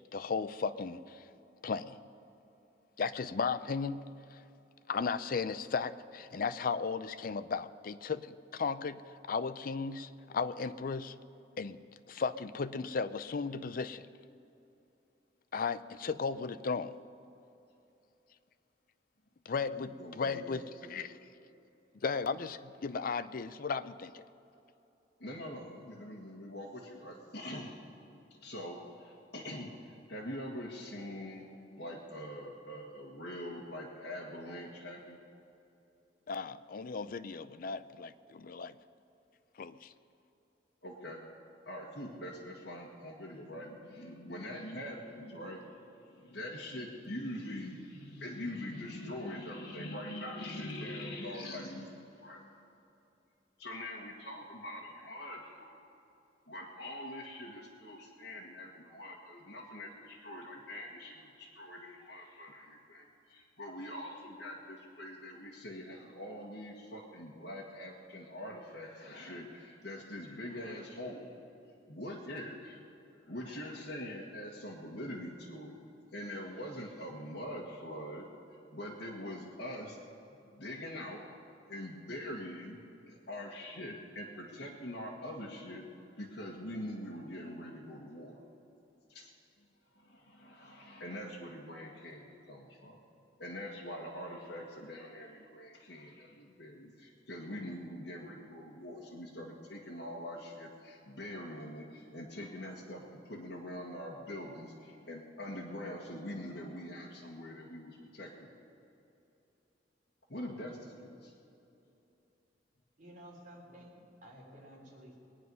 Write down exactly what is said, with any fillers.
the whole fucking plane. That's just my opinion. I'm not saying it's fact, and that's how all this came about. They took, conquered our kings, our emperors, and fucking put themselves, assumed the position, all right, and took over the throne. Bread with, bread with, go ahead, I'm just giving an idea. This is what I be thinking. No, no, no, I mean, I mean, we walk with you, right? So, have you ever seen, like, a, a, a real, like, avalanche happen? Nah, only on video, but not, like, in real life, close. Okay, all right, cool, that's, that's fine on video, right? When that happens, right, that shit usually, it usually destroys everything, right? Knocks shit down and all that, right? So now we talk about a mud, but all this shit is still standing as a mud. There's nothing that's destroyed, like damn, this shit was destroyed in the mud and everything. But we also got this place that we say has all these fucking black African artifacts and shit that's this big ass hole. What if what you're saying has some validity to it, and there wasn't a mud flood, but it was us digging out and burying our shit and protecting our other shit because we knew we were getting ready to go to war. And that's where the Grand Canyon comes from. And that's why the artifacts are down here in the Grand Canyon that was buried. Because we knew we were getting ready to go to war, so we started taking all our shit, burying it, and taking that stuff and putting it around our buildings and underground so we knew that we had somewhere that we was protecting. What if that's the case? You know something? I could actually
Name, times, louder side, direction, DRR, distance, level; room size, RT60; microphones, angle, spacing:
voice 1, 0.1-1.3 1.6-2.0 3.0-4.0 4.3-4.4 4.9-11.1 11.6-11.8 12.1-14.1 15.5-17.0 19.5-20.6 20.9-21.2 22.0-24.2 36.3-38.7 39.6-39.9, left 5 dB, 55° left, 13 dB, 0.5 m, -35 dB
voice 2, 19.7-21.1 25.2-27.8 28.4-35.2 40.8-41.2 41.7-52.4 53.6-55.8 56.5-71.4 71.9-72.8 73.3-75.8 76.1-78.3 78.7-80.0 80.3-81.2 81.7-82.8 83.1-85.8 86.2-88.4 89.1-89.3 89.9-93.0 93.4-108.5 110.3-111.3 114.3-114.9, left 1 dB, 70° left, -3 dB, 1.8 m, -44 dB
voice 3, 113.0-115.2, right 1 dB, 45° right, -3 dB, 3.5 m, -53 dB
22.0 x 9.3 x 5.6 m, 2.9 s
head